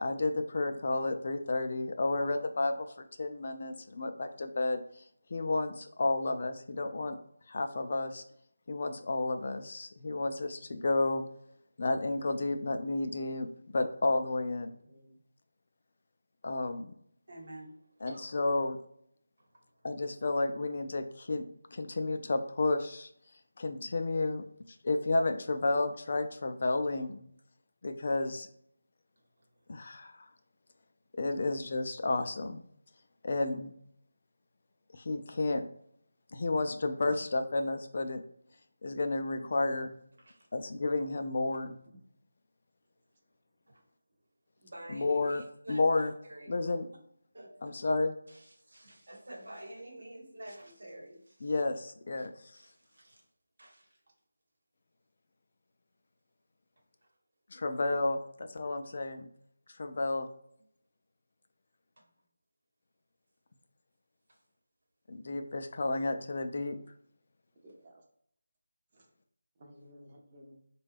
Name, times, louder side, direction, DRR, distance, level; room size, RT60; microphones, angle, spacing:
voice 1, 0.0-4.8 5.3-7.2 7.5-8.2 8.7-11.2 11.8-14.8 16.4-16.9 18.0-18.8 19.8-21.4 21.7-23.1 23.6-27.2 27.8-28.5 29.7-30.3 31.2-32.6 33.2-33.7 34.9-35.6 36.3-38.2 38.8-39.9 40.5-41.8 44.9-45.4 45.7-46.1 46.5-46.9 47.6-48.1 51.4-52.5 57.5-59.3 59.7-60.3 65.1-66.8, left 2 dB, 40° left, 7 dB, 0.3 m, -31 dB
voice 2, 14.8-15.2 18.1-18.3 31.4-31.5 67.6-68.0 68.9-69.1 69.6-70.6, equal, 25° right, 0 dB, 0.6 m, -55 dB
voice 3, 17.3-18.1 19.4-19.8 29.2-29.5 36.9-37.2 40.2-40.5 43.7-43.8 44.6-46.6 47.3-47.6 48.3-51.6 52.2-52.3 52.5-53.2 53.6-54.0 62.0-62.1 64.3-64.4, right 1 dB, 60° right, 1 dB, 1.0 m, -50 dB
4.0 x 2.2 x 3.3 m, 0.68 s
figure-of-eight pair, 175°, 0 cm